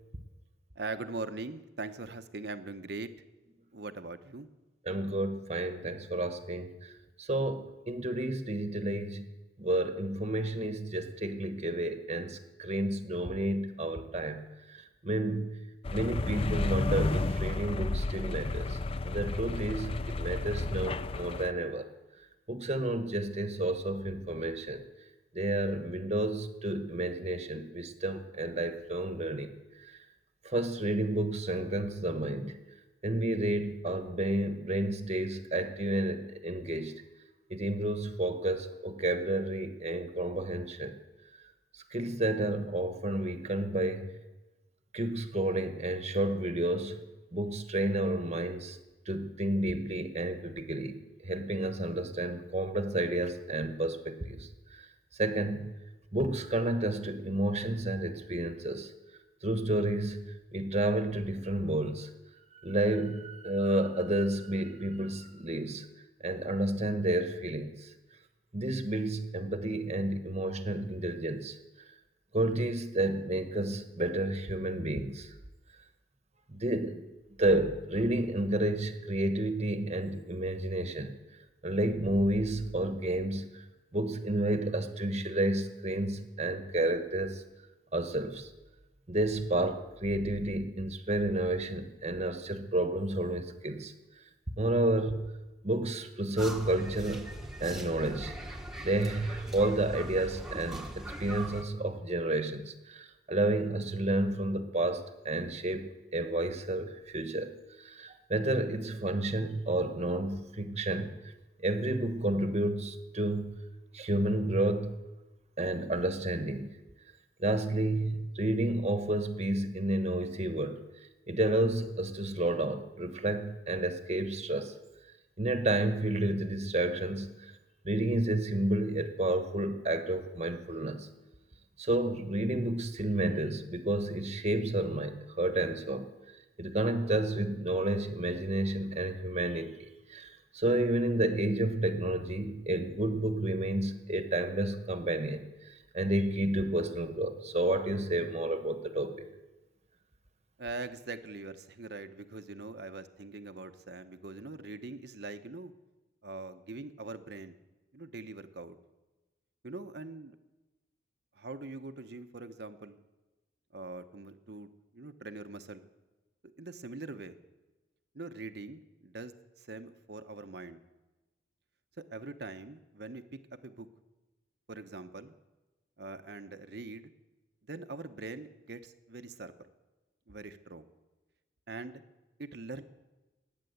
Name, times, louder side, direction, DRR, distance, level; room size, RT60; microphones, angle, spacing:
voice 1, 0.7-3.1 3.7-4.5 150.6-155.7 156.2-157.6 157.9-158.8 159.6-160.4 161.4-163.0 163.7-165.9 166.6-167.4 168.1-170.8 172.0-173.9 174.7-175.3 176.0-177.1 177.7-179.5 180.3-180.9 181.7-182.0 182.4-182.8, right 3 dB, 65° right, 10 dB, 0.9 m, -42 dB
voice 2, 4.9-6.9 7.2-9.3 9.6-15.5 15.9-18.8 19.0-21.9 22.5-24.8 25.3-29.5 29.8-30.0 30.4-32.6 33.0-36.9 37.5-41.0 41.7-44.1 44.9-47.0 47.3-48.8 49.1-54.9 55.2-55.7 56.1-58.9 59.4-62.1 62.6-65.9 66.2-67.9 68.5-71.6 72.3-75.3 76.5-77.1 77.4-81.2 81.6-83.6 83.9-87.4 87.9-88.5 89.1-93.9 94.6-95.3 95.6-97.3 97.6-98.6 98.8-107.5 107.8-111.1 111.6-113.6 113.9-114.9 115.6-116.7 117.4-120.8 121.3-124.7 125.4-127.5 127.8-131.1 131.8-136.1 136.6-149.3, right 1 dB, 35° right, 9 dB, 1.2 m, -31 dB
sound 1, 15.8-21.5, left 2 dB, 30° left, 0.5 m, -32 dB
sound 2, 96.4-101.6, right 1 dB, ahead, 1.4 m, -41 dB
18.0 x 9.8 x 8.0 m, 1.1 s
head